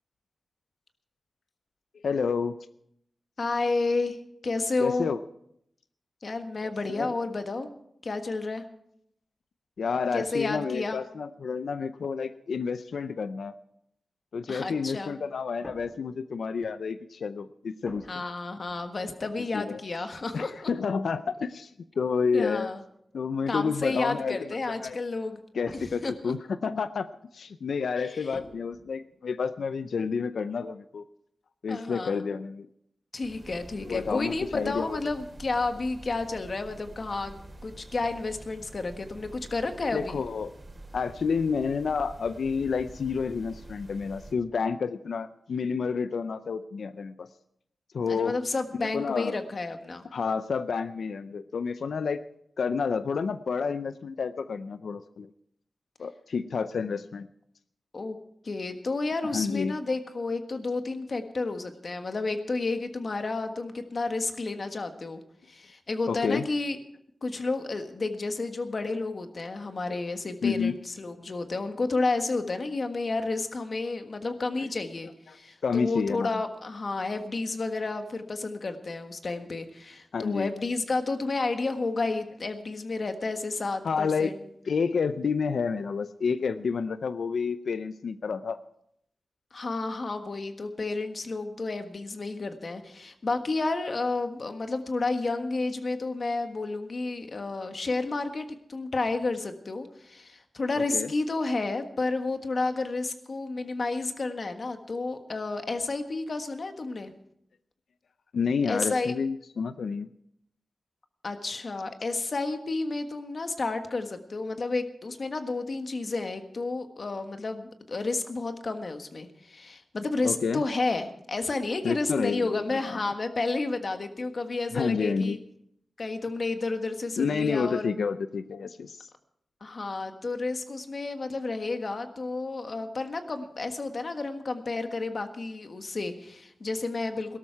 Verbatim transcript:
Hello. हाय, कैसे हो? कैसे हो? यार मैं बस बढ़िया। यार। और बताओ, क्या चल रहा है? यार कैसे एक्चुअली ना याद मेरे किया? पास ना थोड़ा ना मेरे को लाइक इन्वेस्टमेंट करना है। तो जैसे अच्छा। इन्वेस्टमेंट का नाम आया ना वैसे ही मुझे तुम्हारी याद आई कि चलो इससे पूछते हैं। हाँ हाँ, बस तभी याद इसलिए किया। तो ये है। हाँ। तो मेरे को काम कुछ से बताओ ना याद यार कि करते हैं मतलब मैं आजकल लोग। कैसे कर सकूं। नहीं यार ऐसे बात नहीं है, बस लाइक मेरे पास ना अभी जल्दी में करना था मेरे को, तो इसलिए कर हाँ। दिया मैंने। ठीक है तो ठीक है, बताओ कोई ना नहीं, कुछ बताओ आइडिया। मतलब क्या अभी क्या चल रहा है, मतलब कहाँ कुछ क्या इन्वेस्टमेंट्स कर रखे हैं तुमने? कुछ कर रखा है अभी? देखो एक्चुअली मैंने ना अभी लाइक जीरो इन्वेस्टमेंट है मेरा, सिर्फ बैंक का जितना मिनिमल रिटर्न आता है उतनी आता है मेरे पास। तो अच्छा, मतलब सब मेरे को बैंक ना, में ही रखा है अपना? हाँ सब बैंक में ही है, तो मेरे को ना लाइक करना था थोड़ा ना बड़ा इन्वेस्टमेंट टाइप का करना, थोड़ा सा लाइक ठीक ठाक सा इन्वेस्टमेंट। ओके, तो यार हाँ उसमें जी। ना देखो, एक तो दो तीन फैक्टर हो सकते हैं। मतलब एक तो ये कि तुम्हारा तुम कितना रिस्क लेना चाहते हो। एक होता है ओके। ना कि कुछ लोग अ, देख, जैसे जो बड़े लोग होते हैं हमारे, ऐसे हम्म। पेरेंट्स लोग जो होते हैं, उनको थोड़ा ऐसे होता है ना कि हमें यार रिस्क हमें मतलब कम ही चाहिए। कम तो ही वो चाहिए थोड़ा, हाँ। हाँ, एफडीज वगैरह फिर पसंद करते हैं उस टाइम पे। हाँ तो जी। एफडीज का तो तुम्हें आइडिया होगा ही, एफडीज में रहता है ऐसे सात हाँ लाइक परसेंट एक एफडी में है मेरा, बस एक एफडी बन रखा है, वो भी पेरेंट्स नहीं करा था। हाँ हाँ, वही तो, पेरेंट्स लोग तो एफडीज में ही करते हैं। बाकी यार अ, ब- मतलब थोड़ा यंग एज में तो मैं बोलूँगी शेयर मार्केट तुम ट्राई कर सकते हो। थोड़ा ओके। रिस्की तो है, पर वो थोड़ा अगर रिस्क को मिनिमाइज करना है ना तो एसआईपी का सुना है तुमने? नहीं यार एस इसमें आई, भी सुना तो नहीं है। अच्छा, एसआईपी में तुम ना स्टार्ट कर सकते हो। मतलब एक उसमें ना दो तीन चीज़ें हैं। एक तो अ, मतलब रिस्क बहुत कम है उसमें। मतलब रिस्क ओके। तो है, ऐसा नहीं है कि रिस्क तो रिस्क नहीं रहेगी होगा। मैं, हाँ, हाँ। मैं पहले ही बता देती हूँ, कभी ऐसा हाँ जी लगे हाँ जी। कि कहीं तुमने इधर उधर से सुन नहीं नहीं वो लिया। तो और ठीक है, वो तो ठीक है, यस यस। हाँ, तो रिस्क उसमें मतलब रहेगा तो अ, पर ना कम ऐसा होता है ना, अगर हम कंपेयर करें बाकी उससे, जैसे मैं बिल्कुल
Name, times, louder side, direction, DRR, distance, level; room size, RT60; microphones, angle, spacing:
voice 1, 2.0-2.6 4.8-5.2 7.0-7.1 9.8-13.5 14.3-18.0 19.5-19.8 20.3-22.7 23.1-25.0 25.5-27.1 27.3-31.1 31.6-32.7 33.9-35.0 39.9-40.5 40.9-47.3 47.9-48.4 48.8-49.4 50.1-52.2 52.6-55.3 56.0-57.3 59.3-59.8 66.1-66.4 70.4-70.8 75.3-75.4 75.6-76.4 80.1-80.5 83.8-84.3 84.7-88.6 100.9-101.1 108.3-110.1 120.2-120.6 121.8-123.0 124.7-125.4 127.2-129.1, left 5 dB, 85° left, 12 dB, 0.5 m, -29 dB
voice 2, 3.4-4.2 4.4-5.1 6.2-7.7 8.0-8.6 10.1-11.0 14.5-15.1 18.1-20.7 22.3-22.8 23.5-25.4 25.7-26.3 27.8-28.6 31.7-32.2 33.1-37.4 37.6-40.2 48.1-50.1 57.9-58.2 58.4-65.2 65.5-66.8 67.2-84.4 89.5-107.1 108.6-109.1 111.2-125.4 126.0-127.9 129.6-137.4, left 3 dB, 50° left, 7 dB, 1.5 m, -31 dB
sound 1, 15.6-16.8 17.8-18.4 18.7-18.9 19.8-21.0 22.0-22.1 22.5-23.3 25.2-26.3 28.3-28.8, left 1 dB, 25° left, 3.2 m, -49 dB
sound 2, 33.2-44.3, right 2 dB, 35° right, 3.6 m, -47 dB
17.5 x 13.0 x 4.6 m, 0.73 s
wide cardioid pair, 85°, 0 cm